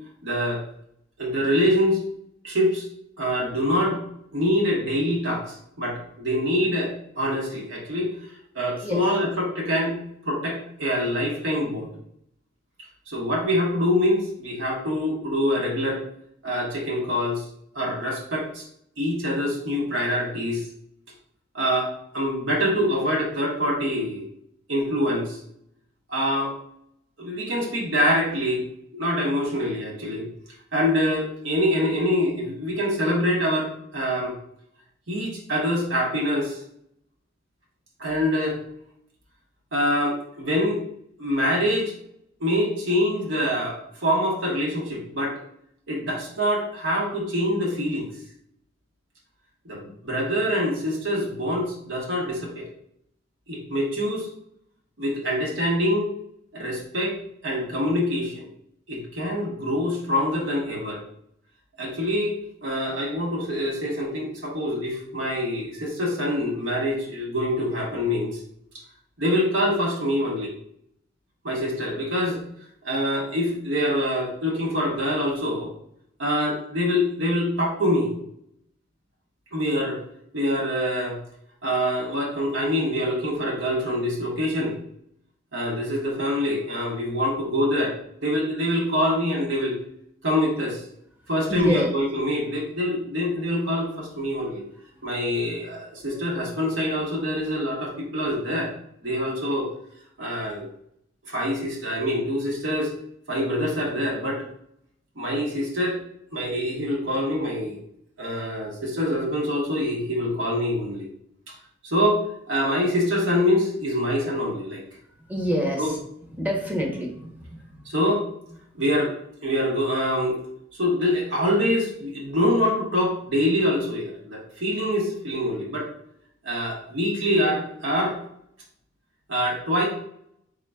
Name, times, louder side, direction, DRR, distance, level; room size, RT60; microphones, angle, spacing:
voice 1, 0.2-0.6 1.2-2.0 2.4-2.8 3.2-4.0 4.3-8.1 8.5-10.0 10.2-11.9 13.1-16.0 16.4-17.4 17.7-18.7 19.0-20.6 21.5-24.3 24.7-25.4 26.1-26.5 27.2-28.6 28.9-30.3 30.7-34.3 35.1-36.6 38.0-38.6 39.7-40.8 41.2-41.9 42.4-45.4 45.9-48.1 49.6-52.7 53.5-54.3 55.0-56.1 56.5-57.1 57.4-58.5 58.9-61.0 61.8-68.4 69.2-70.5 71.4-72.4 72.8-75.7 76.2-78.1 79.5-80.0 80.3-81.2 81.6-84.7 85.5-88.0 88.2-89.8 90.2-90.8 91.3-94.6 95.0-98.7 99.0-99.7 100.2-100.7 101.2-102.9 103.3-104.4 105.2-106.0 106.3-107.8 108.2-111.1 111.5-111.6 111.8-114.8 115.8-115.9 117.8-118.2 118.7-119.1 119.4-120.4 120.8-125.9 126.4-128.2 129.3-129.8, equal, 75° right, -2 dB, 1.2 m, -25 dB
voice 2, 91.5-91.9 96.1-96.2 115.3-117.8, equal, 10° right, -1 dB, 0.9 m, -27 dB
4.8 x 3.7 x 2.3 m, 0.71 s
head